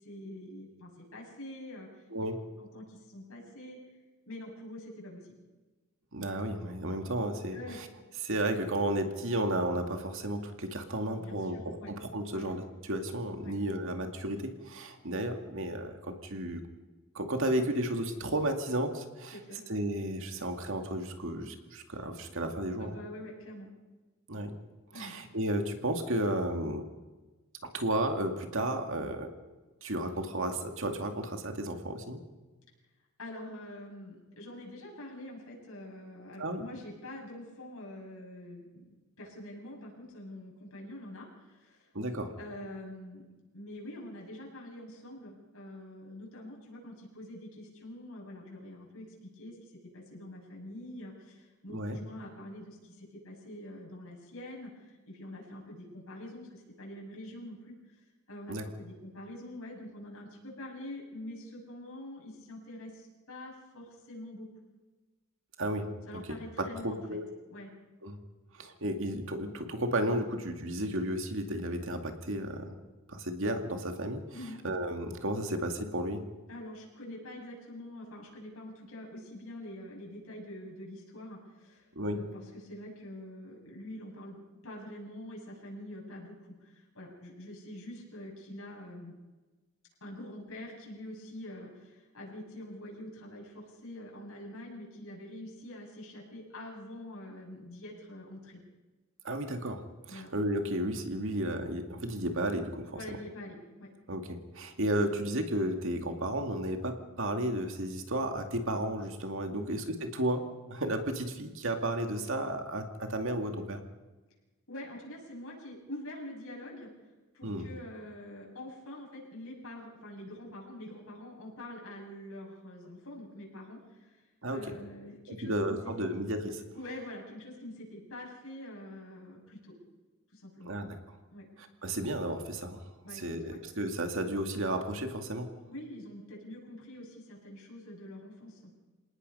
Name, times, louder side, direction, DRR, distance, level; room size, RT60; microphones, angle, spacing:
voice 1, 0.0-2.1 2.6-3.8 4.3-5.4 7.5-7.8 11.2-11.9 12.3-12.5 13.4-13.5 19.3-19.6 22.8-23.7 24.9-25.2 33.2-38.9 39.2-41.9 42.4-43.3 43.5-58.0 58.3-64.5 66.1-67.0 67.5-67.7 74.3-74.6 76.5-89.2 90.0-98.6 100.1-100.3 103.0-103.9 109.6-109.7 114.7-116.9 117.3-124.2 124.5-126.1 126.7-129.7 130.3-130.7 131.3-131.5 133.0-133.6 135.7-138.7, left 1 dB, 75° left, -2 dB, 7.5 m, -45 dB
voice 2, 6.1-7.9 8.2-16.6 17.1-19.4 19.7-22.9 24.3-24.5 24.9-26.9 27.6-29.3 29.8-32.2 36.4-36.6 41.9-42.3 51.7-52.0 58.5-58.6 65.6-66.4 66.8-67.2 68.0-68.2 68.5-72.8 73.1-74.2 74.6-76.2 82.0-82.2 99.2-99.8 100.1-103.0 104.1-113.8 117.4-117.7 124.4-124.7 125.4-126.6 130.6-131.2 131.6-132.8 133.1-135.5, right 1 dB, 65° right, 5 dB, 2.3 m, -33 dB
27.0 x 19.0 x 5.6 m, 1.2 s
head